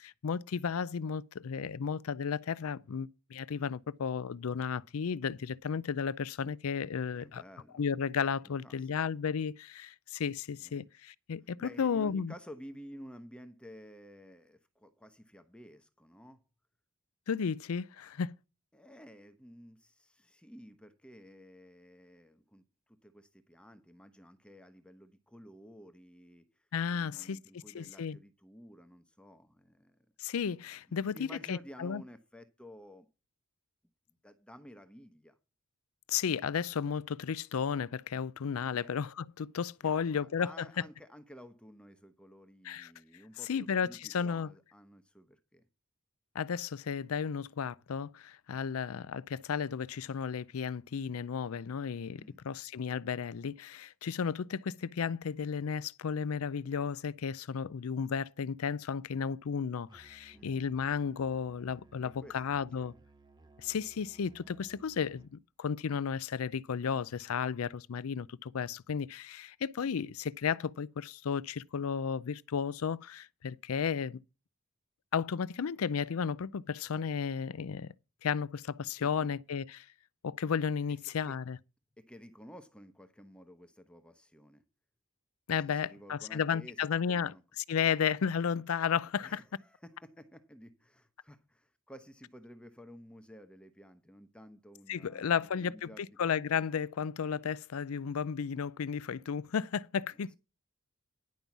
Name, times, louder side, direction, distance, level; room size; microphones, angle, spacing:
voice 1, 0.0-7.4 7.7-12.3 17.3-18.3 26.7-28.2 30.2-32.0 36.1-40.7 42.6-42.9 43.4-44.5 46.3-62.9 63.6-74.2 75.1-77.9 78.2-79.9 80.2-81.6 85.5-87.3 87.7-89.4 94.9-100.4, left 6 dB, 75° left, 0.5 m, -33 dB
voice 2, 7.2-7.8 8.4-8.9 10.6-10.9 11.6-16.4 18.7-30.1 30.9-33.1 34.2-35.4 38.7-38.9 39.8-45.6 52.2-52.4 60.3-60.7 62.0-63.0 79.0-79.3 81.2-81.4 82.0-84.6 85.7-87.4 89.2-96.2 100.1-100.4, equal, 5° left, 0.9 m, -53 dB
Musical instrument, 59.9-65.4, right 3 dB, 20° right, 0.7 m, -60 dB
10.5 x 5.4 x 7.2 m
head